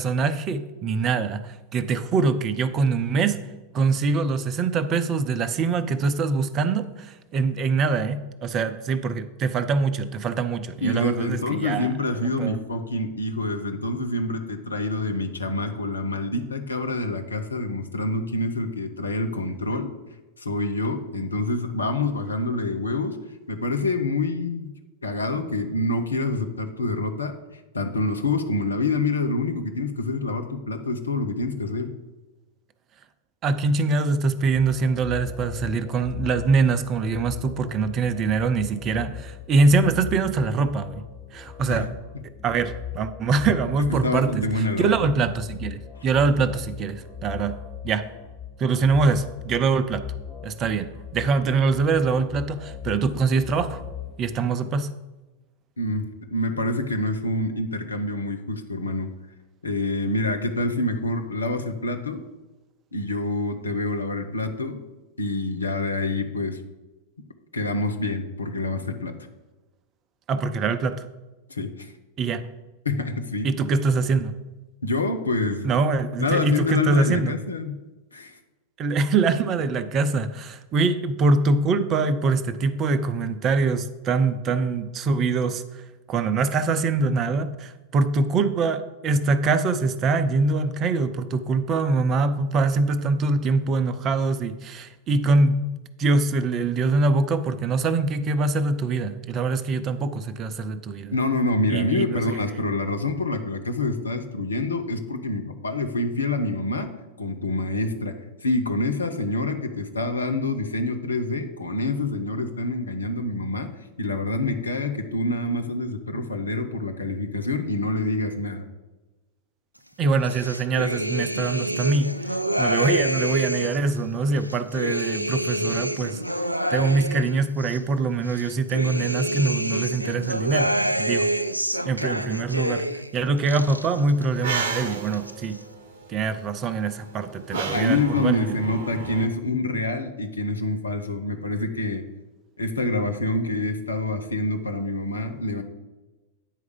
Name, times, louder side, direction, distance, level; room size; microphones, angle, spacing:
voice 1, 0.0-3.4 3.7-11.9 12.2-12.6 33.4-41.0 41.3-42.0 42.4-44.5 44.8-47.6 47.8-48.1 48.6-50.1 50.4-53.8 54.2-54.9 70.3-71.1 72.2-72.5 73.4-74.3 75.6-77.4 78.8-85.8 86.1-101.1 101.7-102.6 120.0-126.2 126.7-131.3 131.8-135.6 136.1-138.6, right 4 dB, 30° right, 0.6 m, -24 dB
voice 2, 10.8-19.9 20.4-23.2 23.5-24.7 25.0-27.3 27.7-31.9 41.6-41.8 43.9-45.1 55.8-59.1 59.6-62.2 62.9-64.8 65.2-66.6 67.5-69.1 71.5-71.9 72.8-73.5 74.8-75.7 76.2-77.8 78.1-78.4 101.1-106.9 107.2-108.1 108.4-113.7 114.0-118.7 122.8-122.9 137.7-142.0 142.6-145.6, left 2 dB, 75° left, 0.9 m, -26 dB
sound 1, 34.5-54.1, left 9 dB, 15° left, 1.2 m, -39 dB
sound 2, 120.3-123.9 124.4-127.8 128.3-133.1 133.4-134.3 134.5-135.3, right 1 dB, 90° right, 0.3 m, -27 dB
sound 3, 134.2-139.3, right 4 dB, 60° right, 0.8 m, -33 dB
9.1 x 4.8 x 6.9 m
figure-of-eight pair, 90°, 0 cm